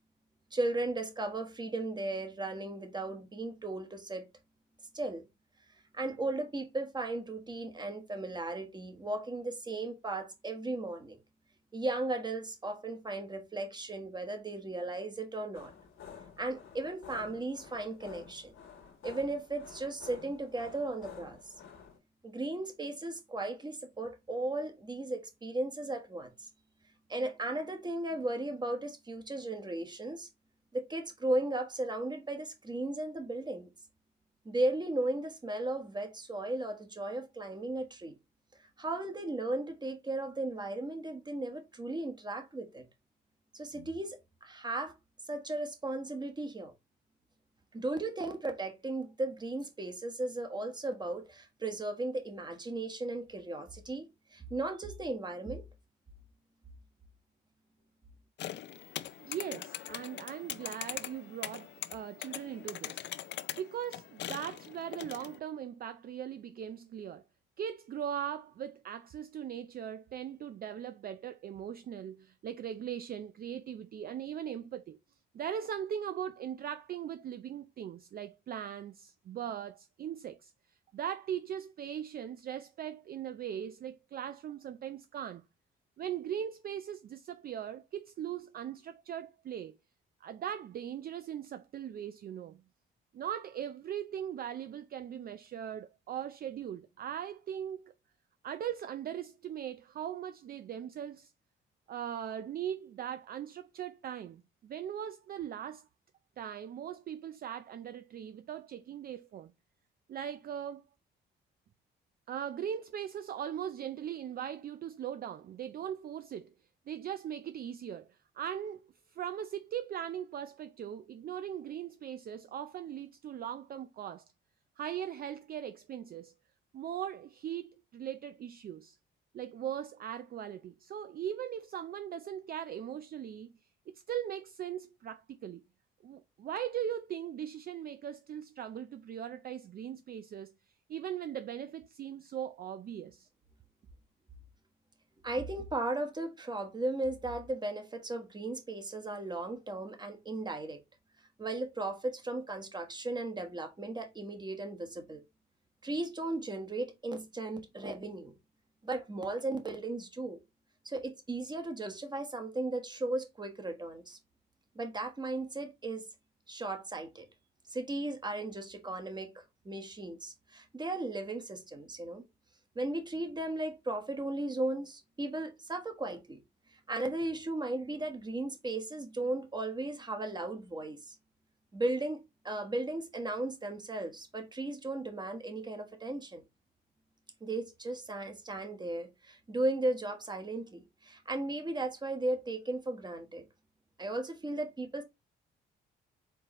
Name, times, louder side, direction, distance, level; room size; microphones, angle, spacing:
voice 1, 0.5-4.2 4.9-5.3 5.9-11.2 11.7-15.7 16.4-18.5 19.0-21.5 22.2-26.5 27.1-30.3 30.7-33.7 34.4-38.1 38.5-42.8 43.5-44.9 45.3-46.7 47.7-55.6 145.2-150.8 151.4-155.2 155.8-158.3 158.8-160.4 160.8-164.2 164.7-166.1 166.5-167.3 167.7-172.2 172.7-176.4 176.7-181.1 181.7-182.2 182.4-186.4 187.4-193.4 194.0-195.0, right 2 dB, 20° right, 1.2 m, -36 dB
sound 1, 15.5-22.0, left 7 dB, 80° left, 1.4 m, -51 dB
sound 2, 58.4-65.4, left 12 dB, 60° left, 0.5 m, -42 dB
voice 2, 59.2-63.3 63.5-67.2 67.6-75.0 75.3-80.5 80.9-85.4 86.0-89.8 90.2-92.6 93.1-97.9 98.4-101.3 101.9-105.8 106.4-109.5 110.1-110.8 112.3-116.5 116.9-124.2 124.8-126.3 126.7-129.0 129.3-133.5 133.9-135.6 136.0-140.5 140.9-143.3, right 9 dB, 50° right, 0.4 m, -39 dB
4.7 x 3.8 x 3.0 m
cardioid pair, 90°, 20 cm